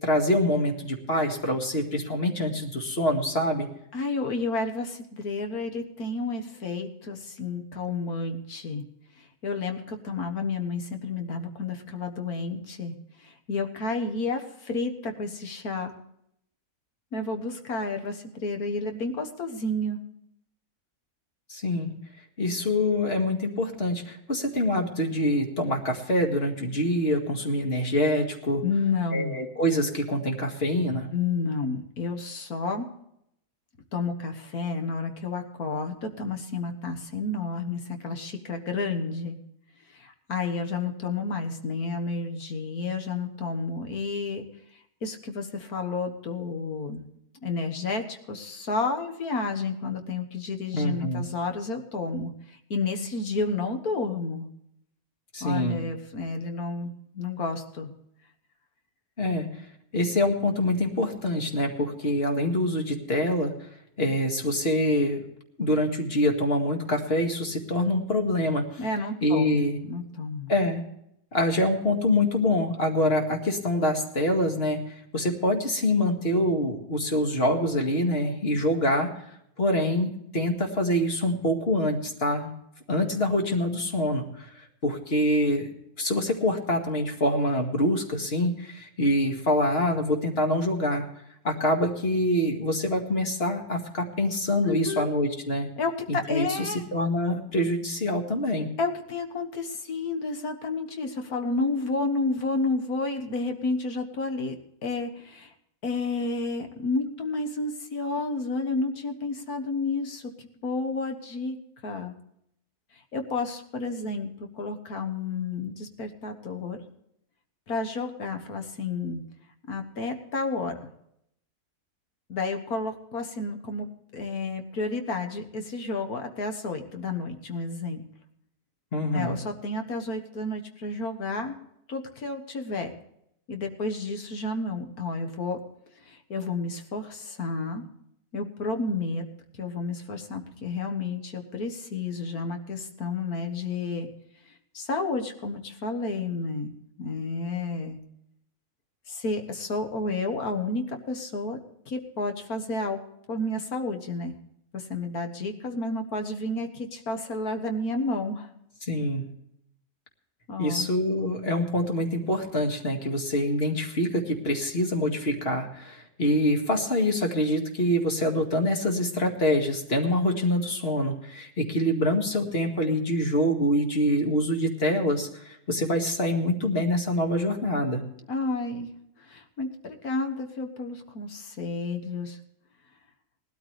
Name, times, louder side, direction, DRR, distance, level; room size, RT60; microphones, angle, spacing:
voice 1, 0.0-3.7 21.5-21.9 22.4-28.6 29.1-31.1 50.7-51.2 55.3-55.8 59.2-59.5 59.9-63.5 64.0-65.2 65.6-68.6 69.2-69.8 70.5-70.8 71.3-79.1 79.6-82.5 82.9-84.5 84.8-85.7 86.0-91.1 91.4-95.7 96.1-98.7 128.9-129.4 158.8-159.2 160.6-178.1, left 1 dB, 40° left, 3 dB, 2.2 m, -25 dB
voice 2, 3.9-8.8 9.2-15.9 17.1-20.0 28.6-29.4 31.1-32.9 33.9-39.4 39.9-44.4 45.0-47.1 47.4-54.5 55.4-57.9 68.8-70.5 94.6-95.1 95.8-96.8 98.8-105.5 105.8-112.1 113.1-114.3 114.6-116.8 117.7-119.2 119.7-120.9 122.3-128.0 129.1-131.5 131.9-132.9 133.5-135.6 136.1-137.8 138.3-139.2 139.6-144.1 144.7-148.0 149.1-153.0 153.3-154.3 154.7-158.5 160.5-160.9 178.3-178.9 179.2-182.4, left 3 dB, 70° left, 5 dB, 1.8 m, -31 dB
18.5 x 13.0 x 3.3 m, 0.75 s
omnidirectional pair, 1.6 m